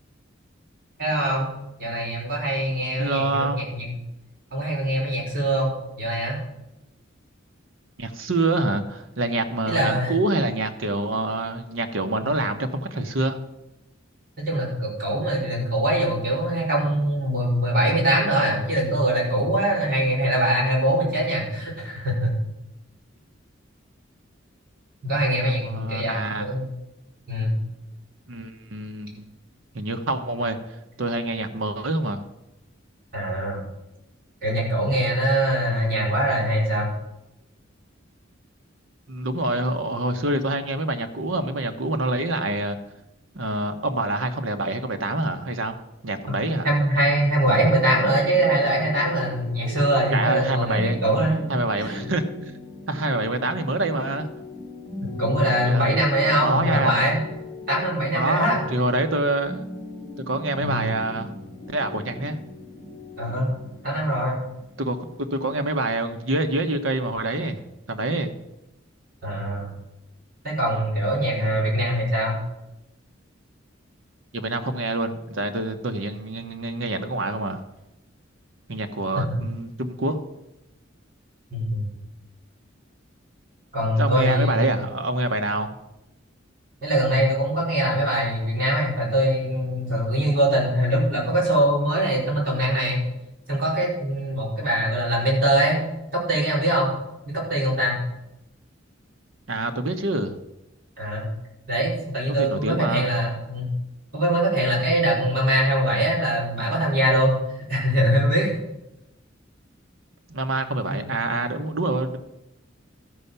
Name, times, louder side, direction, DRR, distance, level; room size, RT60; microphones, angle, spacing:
voice 1, 1.0-1.5 1.8-4.0 4.5-6.4 9.7-10.1 12.2-12.3 14.4-22.3 25.0-26.6 27.3-27.5 33.1-33.6 34.4-36.9 46.6-51.5 51.8-52.0 55.2-57.2 57.7-58.6 60.6-60.8 63.2-63.5 63.8-64.4 69.2-69.7 70.4-72.4 79.1-79.4 81.5-81.9 83.7-84.7 86.8-93.0 93.5-95.8 96.1-96.9 97.2-98.0 101.0-101.3 101.7-103.7 104.1-107.3 107.7-108.5 110.9-111.0, right 1 dB, 50° right, -4 dB, 4.7 m, -23 dB
voice 2, 3.0-3.7 8.0-13.4 25.4-26.5 28.3-29.2 29.7-30.6 31.0-32.2 39.1-42.8 43.3-45.8 46.0-46.7 50.1-51.0 51.5-52.3 52.9-54.3 55.6-56.0 56.4-57.0 58.1-59.6 60.3-61.3 61.7-62.4 64.8-65.0 65.3-67.6 67.9-68.3 71.3-71.6 74.3-77.6 78.7-80.2 84.0-85.7 99.5-100.4 102.4-103.1 110.3-112.2, right 2 dB, 75° right, 7 dB, 1.1 m, -26 dB
sound 1, 47.4-67.0, left 2 dB, 30° left, 3.9 m, -39 dB
13.0 x 5.6 x 6.8 m, 0.93 s
head